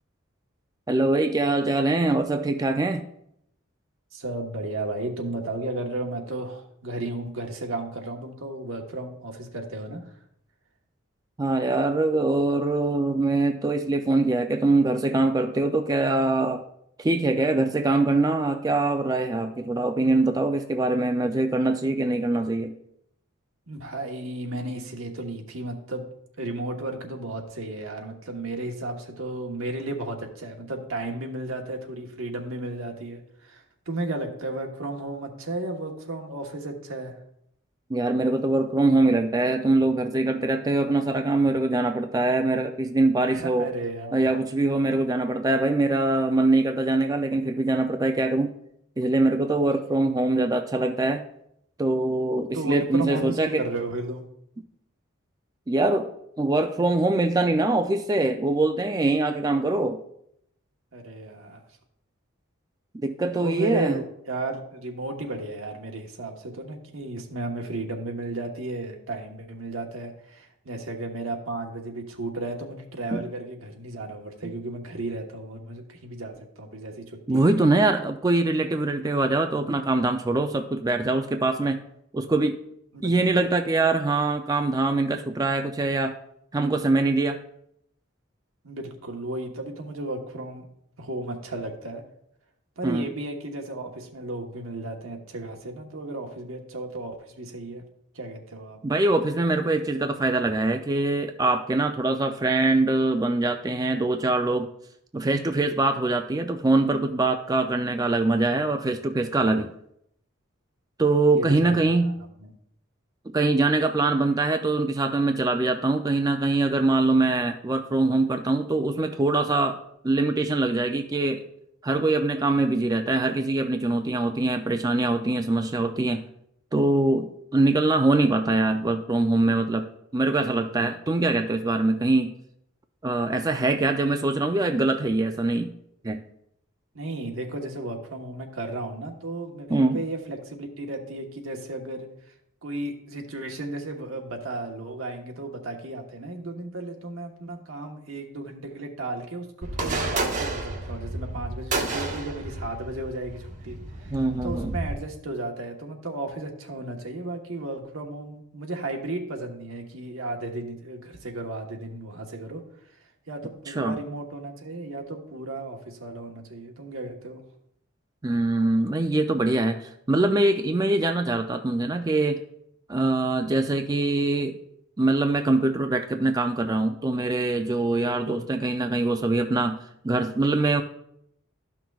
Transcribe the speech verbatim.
Hello भाई, क्या हाल चाल है? और सब ठीक ठाक हैं? सब बढ़िया भाई। तुम बताओ क्या कर रहे हो? मैं तो घर ही हूँ, घर से काम कर रहा हूँ। तुम तो वर्क फ्रॉम ऑफिस करते हो ना? हाँ यार। और मैं तो इसलिए फ़ोन किया है कि तुम घर से काम करते हो तो क्या ठीक है क्या घर से काम करना? क्या राय है आपकी? थोड़ा ओपिनियन बताओ कि इसके बारे में मुझे करना चाहिए कि नहीं करना चाहिए। भाई मैंने इसीलिए तो ली थी। मतलब रिमोट वर्क तो बहुत सही है यार। मतलब मेरे हिसाब से तो मेरे लिए बहुत अच्छा है। मतलब टाइम भी मिल जाता है, थोड़ी फ्रीडम भी मिल जाती है। तुम्हें क्या लगता है, वर्क फ्रॉम होम अच्छा है या वर्क फ्रॉम ऑफिस अच्छा है? यार मेरे को तो वर्क फ्रॉम होम ही लगता है। तुम लोग घर से ही करते रहते हो अपना सारा काम, मेरे को जाना पड़ता है। मेरा किस दिन बारिश हो अरे या कुछ भी यार। हो, मेरे को जाना पड़ता है भाई। मेरा मन नहीं करता जाने का, लेकिन फिर भी जाना पड़ता है, क्या करूँ। इसलिए मेरे को तो वर्क फ्रॉम होम ज़्यादा अच्छा लगता है। तो तो इसलिए वर्क फ्रॉम तुमसे ऑफिस सोचा क्यों कि कर रहे हो फिर तुम? यार वर्क फ्रॉम होम मिलता नहीं ना ऑफिस से। वो बोलते हैं यहीं आके काम करो। अरे यार, दिक्कत तो तो वही फिर है। यार रिमोट ही बढ़िया है यार मेरे हिसाब से तो ना, कि इसमें हमें फ्रीडम भी मिल जाती है, टाइम भी मिल जाता है। जैसे अगर मेरा पाँच बजे भी छूट रहा है तो मुझे ट्रैवल करके घर नहीं जाना पड़ता है, क्योंकि मैं घर ही रहता हूँ और मुझे कहीं भी जा सकता हूँ फिर जैसी छुट्टी वही तो हुई। ना यार, अब कोई रिलेटिव रिलेटिव आ जाओ तो अपना काम धाम छोड़ो, सब कुछ बैठ जाओ उसके पास में। उसको भी ये नहीं लगता कि यार हाँ काम धाम इनका छूट रहा है कुछ है, या हमको समय नहीं दिया। बिल्कुल वही, तभी तो मुझे वर्क फ्रॉम होम अच्छा लगता है। पर ये हम्म। भी है कि जैसे ऑफिस में लोग भी मिल जाते हैं अच्छे खासे ना, तो अगर ऑफिस भी अच्छा हो तो ऑफिस भी सही है। क्या कहते हो आप? भाई ऑफिस में मेरे को एक चीज़ का तो फायदा लगा है कि आपके ना थोड़ा सा फ्रेंड बन जाते हैं, दो चार लोग, फेस टू फेस बात हो जाती है। तो फोन पर कुछ बात का करने का अलग मजा है और फेस टू फेस का अलग है। तो ये तो कहीं ना सही कहीं कहा आपने। कहीं जाने का प्लान बनता है तो उनके साथ में मैं चला भी जाता हूँ कहीं ना कहीं। अगर मान लो मैं वर्क फ्रॉम होम करता हूँ तो उसमें थोड़ा सा लिमिटेशन लग जाएगी कि हर कोई अपने काम में बिजी रहता है, हर किसी की अपनी चुनौतियाँ होती हैं, परेशानियाँ होती हैं, समस्या होती हैं। तो निकलना हो नहीं पाता यार वर्क फ्रॉम होम में। मतलब मेरे को ऐसा लगता है। तुम क्या कहते हो इस बारे में? कहीं अ, ऐसा है क्या जब मैं सोच रहा हूँ, या गलत है ये? ऐसा नहीं है। नहीं देखो, जैसे वर्क फ्रॉम होम मैं कर रहा हूँ ना, तो मेरे पे हम्म। ये फ्लेक्सिबिलिटी रहती है कि जैसे अगर कोई सिचुएशन जैसे ब- बता लोग आएंगे तो वो बता के ही आते हैं ना एक दो दिन पहले, तो मैं अपना काम एक दो घंटे के लिए टाल के उसको थोड़ा सा आगे कर सकता हूँ। जैसे मैं पाँच बजे छुट्टी होती है तो मेरी सात बजे हो जाएगी छुट्टी। हम्म। तो हम्म। उसमें हम्म। एडजस्ट हो जाता है। तो मतलब ऑफिस अच्छा होना चाहिए। बाकी वर्क फ्रॉम होम मुझे हाइब्रिड पसंद नहीं है कि आधे दिन घर से करो आधे दिन वहाँ से करो। या तो अच्छा। पूरा रिमोट होना चाहिए या तो पूरा ऑफिस वाला होना चाहिए। तुम क्या कहते हो? हम्म, नहीं ये तो बढ़िया है। मतलब मैं एक मैं ये जानना चाह रहा था तुमसे ना कि अ, जैसे कि मतलब मैं कंप्यूटर पर बैठ के अपने काम कर रहा हूँ तो मेरे जो यार दोस्त हैं कहीं ना कहीं वो सभी अपना घर, मतलब मैं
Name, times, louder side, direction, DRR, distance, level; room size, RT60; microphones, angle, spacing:
voice 1, 0.9-3.0 11.4-16.6 17.0-22.7 37.9-43.7 44.1-48.5 49.0-51.3 51.8-53.6 55.7-56.1 56.4-60.0 62.9-64.0 73.1-73.2 77.3-81.8 82.1-82.6 83.0-86.2 86.5-87.4 92.8-93.1 98.8-104.7 105.1-109.7 111.0-112.1 113.3-121.4 121.8-126.3 126.7-132.3 133.0-135.7 136.0-136.2 139.7-140.0 154.1-154.8 163.7-163.9 168.2-172.4 172.9-174.6 175.0-179.8 180.0-180.8, right 2 dB, 20° right, 6 dB, 0.3 m, -23 dB
voice 2, 4.1-10.0 23.7-26.0 26.4-37.2 43.3-44.2 52.5-54.2 60.9-61.6 63.3-77.7 82.9-83.2 88.6-90.6 91.0-92.0 92.8-97.8 98.1-98.8 111.3-112.1 112.4-112.5 136.9-142.1 142.6-162.6 163.3-167.4 173.4-173.6 177.9-178.5, right 2 dB, 90° right, 2 dB, 1.2 m, -34 dB
sound 1, 149.6-154.9, right 2 dB, 40° right, 0.9 m, -31 dB
13.0 x 5.9 x 2.3 m, 0.74 s
head